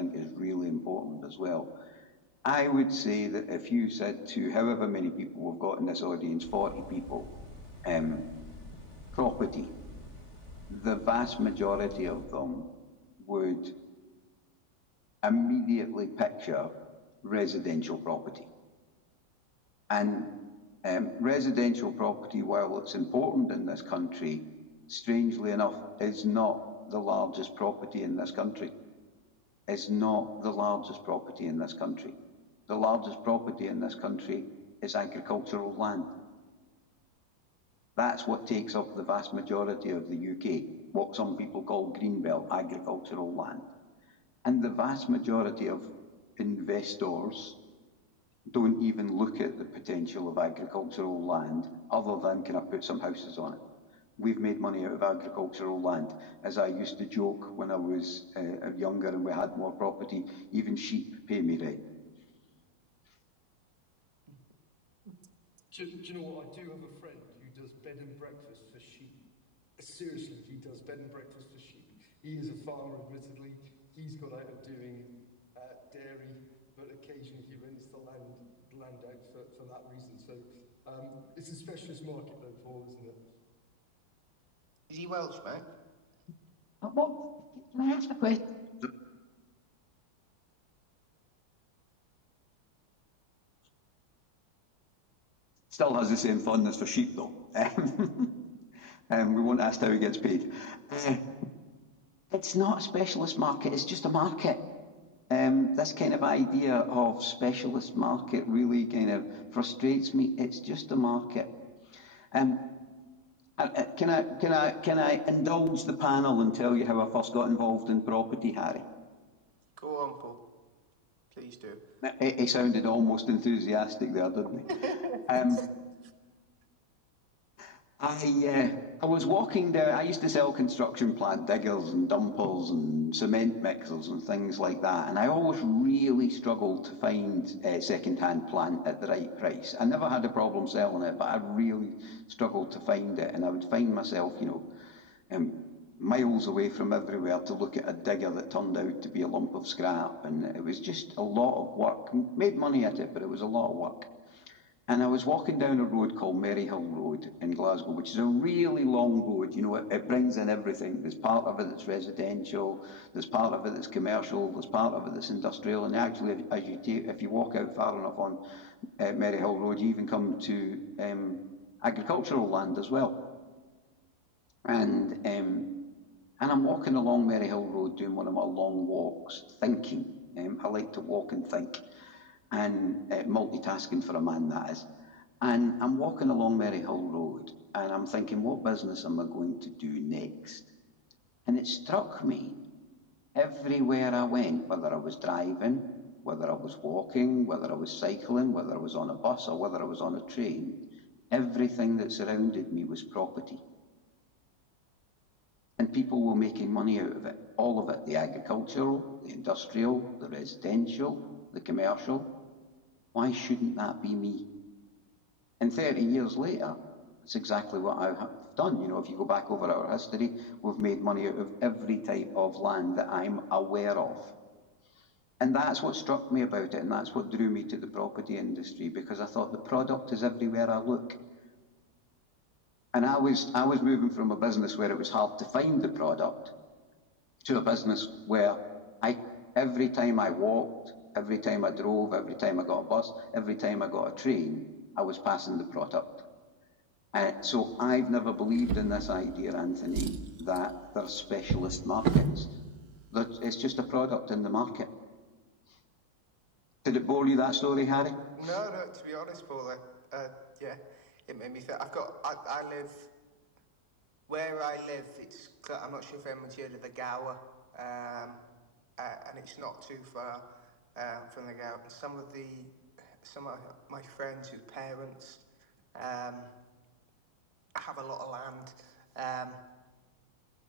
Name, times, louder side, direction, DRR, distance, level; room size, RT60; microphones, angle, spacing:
voice 1, 0.0-1.6 2.4-7.3 7.8-8.2 9.1-9.7 10.7-12.6 13.2-13.6 15.2-16.7 17.2-18.4 19.9-20.2 20.8-24.4 24.9-26.6 26.9-28.7 29.7-32.1 32.7-34.4 34.8-36.0 38.0-40.6 40.9-43.6 44.4-45.8 46.4-47.5 48.5-53.6 54.2-61.0 61.3-61.8 86.8-87.2 87.7-88.4 95.7-98.3 98.8-101.2 102.3-104.6 105.3-111.4 111.9-112.6 113.6-118.8 122.0-124.6 125.3-125.6 127.6-145.5 146.0-153.9 154.5-154.6 154.9-168.7 169.0-171.4 171.8-173.1 174.6-175.7 176.4-180.0 180.3-181.7 182.0-184.8 185.1-187.4 187.7-190.6 191.5-192.5 193.3-195.8 196.2-200.7 201.3-203.6 205.8-207.3 207.6-211.2 211.5-212.2 213.1-214.4 215.6-216.8 217.3-218.3 218.6-224.2 225.4-231.0 232.9-236.3 237.4-238.6 239.0-239.2 239.6-240.7 241.1-244.6 245.0-246.0 247.1-252.5 253.1-254.9 256.8-258.1, left 4 dB, 50° left, 7 dB, 2.2 m, -30 dB
sound 1, 6.4-12.2, left 1 dB, 35° left, 7.8 m, -47 dB
voice 2, 65.7-69.1 69.8-75.1 75.5-76.4 76.8-78.4 78.7-83.2, left 2 dB, 80° left, 2 dB, 5.0 m, -47 dB
voice 3, 84.9-85.7 119.8-120.4 121.4-121.8 124.6-125.2 125.5-125.7 258.3-259.8 260.1-263.1 264.3-267.4 267.7-268.4 269.0-272.7 273.0-276.5 277.7-279.7, right 4 dB, 20° right, 7 dB, 1.3 m, -39 dB
Drawer open or close, 248.5-249.5 249.8-252.4 253.3-253.5 253.8-253.9, right 5 dB, 70° right, 2.1 m, -32 dB
30.0 x 21.5 x 8.1 m, 1.3 s
omnidirectional pair, 2.2 m